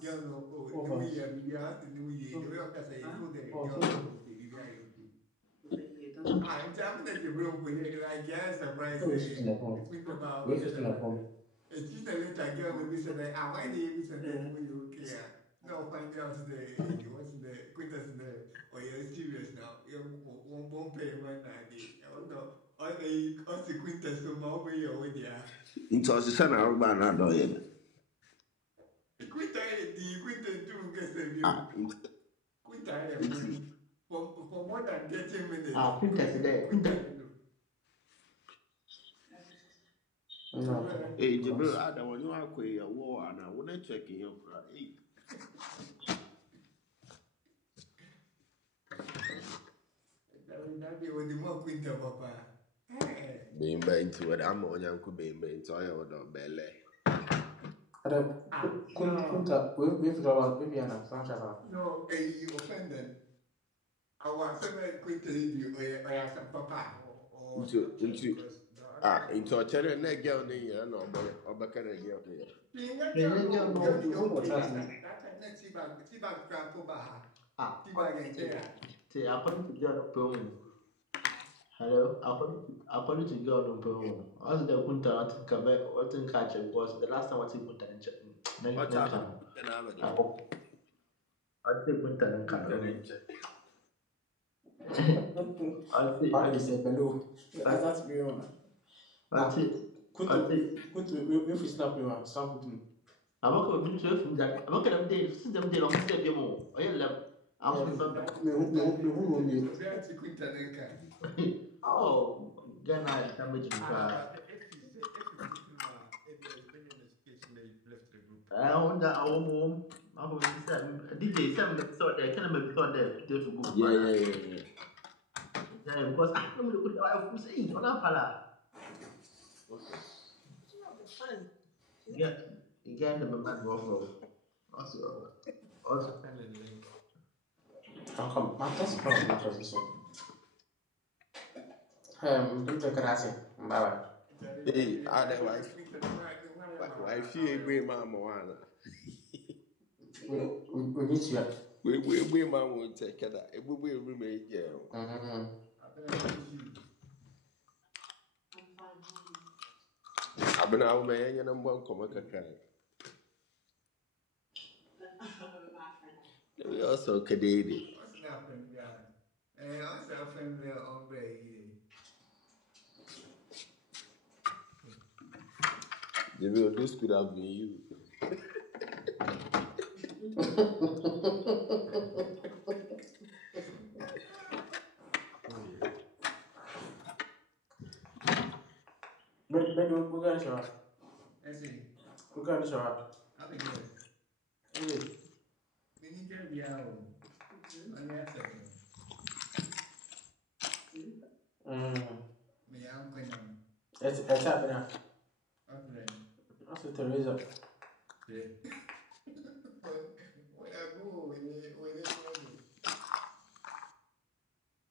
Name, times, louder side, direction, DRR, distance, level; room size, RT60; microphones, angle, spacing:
voice 1, 0.0-5.1 6.4-11.2 11.7-15.3 15.6-18.4 18.7-22.5 22.8-25.4 29.2-31.6 32.6-33.6 34.1-37.3 40.6-41.4 48.0-48.1 50.3-52.5 52.9-53.5 58.5-59.4 61.6-63.1 64.2-66.9 72.7-77.2 77.8-78.7 107.8-110.9 144.4-148.0 155.8-156.7 160.4-160.7 162.1-162.3 167.9-169.0 169.5-171.7 180.1-180.2 183.5-183.8 184.2-184.6 187.8-188.0 191.4-191.8 193.4-193.9 196.0-197.2 197.9-198.7 202.7-203.5 205.7-206.2 208.3-208.8 209.8-212.5, right 1 dB, 60° right, -1 dB, 1.6 m, -41 dB
voice 2, 0.7-1.0 2.3-2.5 3.0-3.2 3.5-4.0 4.5-4.7 5.6-6.3 9.0-9.8 10.0-10.1 10.4-11.2 12.7-12.8 13.6-13.7 14.2-14.5 15.0-15.1 16.8-17.0 21.8-21.9 22.2-22.3 39.3-39.4 40.3-41.1 41.4-41.6 46.0-46.1 58.0-58.2 59.0-61.6 73.7-74.8 94.8-95.0 95.3-95.9 96.3-97.2 97.5-98.5 98.9-99.0 99.4-99.5 100.1-100.6 100.9-102.8 107.6-107.9 108.4-109.7 113.0-113.1 124.8-124.9 128.7-129.5 129.8-130.3 137.8-139.5 141.3-141.7 142.1-143.9 144.3-144.5 150.0-151.4 154.9-155.5 158.5-159.3 164.6-164.7 165.0-166.1 171.9-172.0 173.0-173.6 180.2-182.2 182.7-182.8 183.5-183.6 185.0-185.1 185.5-185.6 186.6-187.1 189.5-190.6 191.0-191.3 192.0-192.9 194.7-195.0 197.5-198.0 200.9-201.2 201.6-202.2 204.0-204.8 206.7-207.4, equal, ahead, -3 dB, 1.4 m, -34 dB
voice 3, 25.8-27.7 31.4-31.9 33.2-33.6 38.9-39.0 41.2-44.9 45.6-46.2 47.1-47.2 48.9-49.6 53.0-53.1 53.5-56.8 57.1-57.7 67.6-68.3 69.0-72.5 81.1-81.5 84.0-84.1 88.8-89.2 89.6-90.0 92.5-93.5 105.9-106.0 109.9-110.0 111.2-111.3 111.8-112.2 113.7-113.8 115.4-115.9 116.4-116.6 119.3-119.4 120.4-120.6 123.6-125.8 129.7-130.0 130.7-131.5 132.1-132.2 133.4-133.6 136.9-137.0 139.0-139.5 139.8-139.9 140.2-140.4 143.7-143.8 144.7-145.7 146.0-146.3 146.8-149.1 151.8-154.9 156.1-156.4 157.9-158.1 159.0-159.1 159.6-159.7 160.0-162.6 163.0-163.1 166.6-167.8 168.8-168.9 173.1-173.2 173.5-173.6 173.9-174.1 174.4-174.6 175.2-180.1 183.3-183.5 184.0-184.8 185.4-185.5 185.8-186.4 186.8-187.2 187.8-187.9 188.2-188.6 193.6-193.8 194.7-195.0 199.1-199.8 200.6-200.8 201.9-202.0 204.3-204.4 212.0-212.2 212.8-213.3 213.6-213.9, left 6 dB, 55° left, 12 dB, 0.3 m, -33 dB
voice 4, 35.7-36.9 73.1-74.0 74.5-74.7 77.6-78.0 78.4-78.5 79.1-80.5 81.8-82.6 82.9-89.3 90.0-90.3 91.6-92.9 94.8-95.2 95.9-96.5 97.6-97.8 99.3-99.7 100.3-100.6 103.4-107.2 107.6-108.1 111.4-111.5 112.0-114.2 118.5-119.8 120.1-124.1 125.9-128.3 132.1-132.6 132.8-134.1 134.7-135.1 135.8-136.1, left 2 dB, 85° left, 3 dB, 1.0 m, -31 dB
voice 5, 66.9-70.6 103.8-104.1 107.9-108.3 113.8-118.4 135.0-135.3 135.9-136.9 174.8-175.0 183.7-183.8 185.5-185.9, right 2 dB, 80° right, 4 dB, 0.9 m, -49 dB
5.6 x 5.3 x 3.4 m, 0.65 s
head